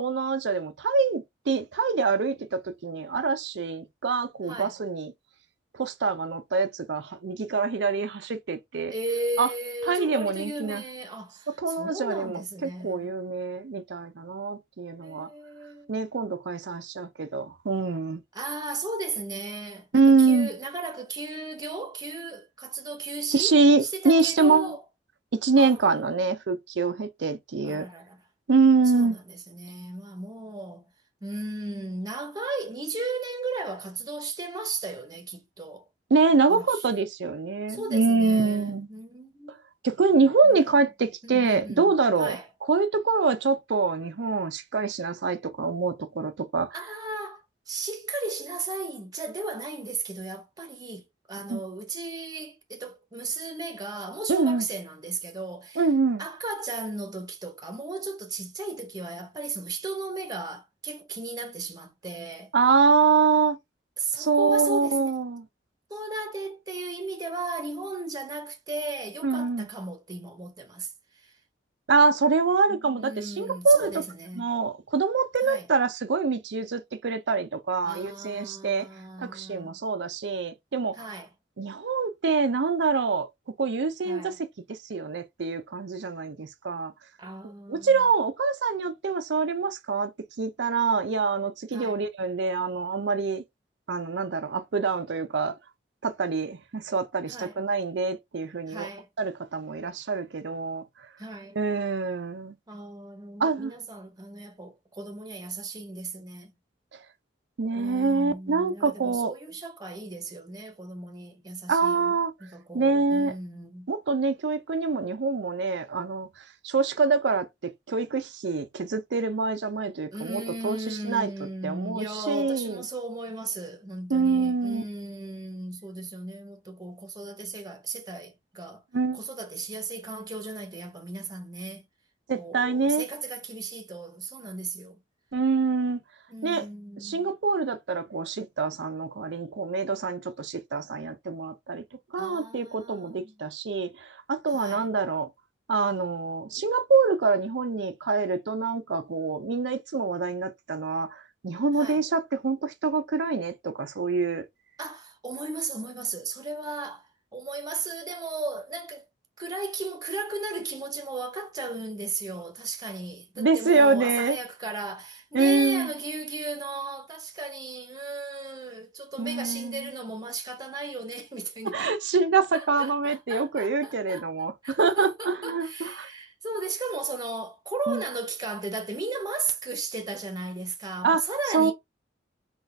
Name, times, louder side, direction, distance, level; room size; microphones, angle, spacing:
voice 1, 0.0-5.1 5.7-8.9 9.4-9.5 9.9-10.8 11.5-15.3 15.9-18.2 19.9-20.5 23.3-24.7 25.3-27.9 28.5-29.2 36.1-38.9 39.8-42.4 42.7-46.7 51.5-51.6 54.3-54.6 55.8-56.2 62.5-63.6 64.2-65.4 69.2-69.7 71.9-73.9 74.4-78.9 79.2-81.1 81.6-83.3 83.6-86.9 87.7-90.1 90.4-93.4 93.9-95.5 96.0-98.9 99.2-100.8 101.5-102.5 103.4-103.7 107.6-109.3 111.7-112.3 112.7-113.4 113.9-116.3 116.6-121.3 121.6-122.8 124.1-124.8 128.9-129.2 132.3-133.0 135.3-136.0 136.4-136.7 137.0-141.8 142.1-145.3 145.7-154.4 163.4-164.4 165.3-165.9 169.2-169.9 171.6-176.1 177.9-178.0 181.0-181.2 181.5-181.7, right 4 dB, 70° right, 0.5 m, -25 dB
voice 2, 8.9-13.1 15.0-15.9 18.3-24.8 25.6-26.3 27.6-28.2 28.9-30.9 31.2-35.9 36.5-36.8 37.7-39.6 40.4-40.8 41.2-42.5 46.7-55.9 56.2-62.5 64.0-65.1 65.9-71.3 72.7-74.5 75.4-75.7 77.8-79.8 80.9-81.3 84.0-84.4 87.2-88.0 91.7-92.0 97.3-97.6 98.7-99.1 101.2-101.6 102.7-106.5 107.7-112.1 112.4-113.9 120.1-128.8 129.1-131.9 132.3-135.0 136.3-137.3 142.1-143.3 144.5-144.9 151.8-152.0 154.8-157.0 157.3-159.0 159.4-171.9 172.5-174.2 174.6-181.7, right 3 dB, 20° right, 0.9 m, -36 dB
4.0 x 2.4 x 3.3 m
head